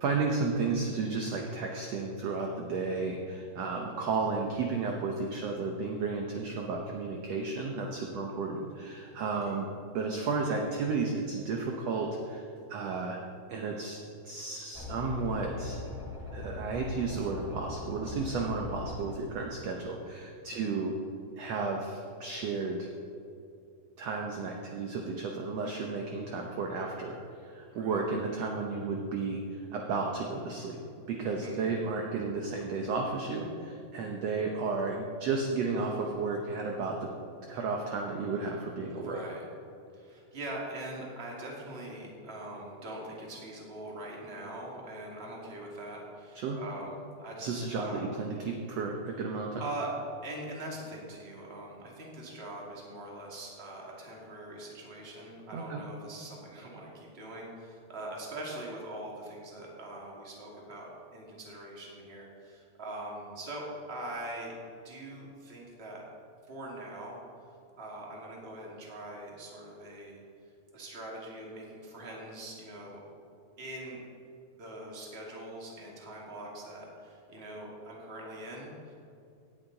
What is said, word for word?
Finding some things to do, just like texting throughout the day, um, calling, keeping up with each other, being very intentional about communication. That's super important. Um, but as far as activities, it's difficult uh, and it's somewhat, uh, I hate to use the word impossible, it seems somewhat impossible with your current schedule to have shared times and activities with each other unless you're making time for it after work in the time when you would be about to go to sleep, because they aren't getting the same days off as you and they are just getting off of work at about the cutoff time that you would have for being awake. Right. Yeah, and I definitely um, don't think it's feasible right now, and I'm okay with that. Sure. Um, I Is this a just job that you plan to keep for a good amount of time? Uh, and, and that's the thing too. Um, I think this job is more or less uh, a temporary situation. I don't know if this is something I want to keep doing, uh, especially with all of the things that uh, we spoke about in consideration here. Um, so I do think that for now, uh, I'm going to go ahead and try sort of a, a strategy of making friends, you know, in the schedules and time blocks that you know I'm currently in.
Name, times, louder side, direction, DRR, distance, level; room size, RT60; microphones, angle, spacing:
voice 1, 0.0-9.7 9.9-13.2 13.5-15.8 16.3-20.9 21.4-22.9 24.0-27.2 27.4-30.8 31.1-37.1 37.5-39.2 46.3-46.6 47.4-49.6 55.5-55.8, right 4 dB, 75° right, 1 dB, 1.5 m, -33 dB
sound 1, 14.7-19.1, left 3 dB, 5° left, 2.3 m, -41 dB
voice 2, 27.7-28.0 31.4-31.7 39.0-39.4 39.9-48.0 49.6-49.9 50.2-64.5 64.8-66.0 66.5-67.2 67.8-70.2 70.7-73.0 73.6-74.0 74.5-78.9, right 1 dB, 25° right, -2 dB, 1.6 m, -42 dB
18.0 x 8.8 x 3.9 m, 2.5 s
omnidirectional pair, 4.1 m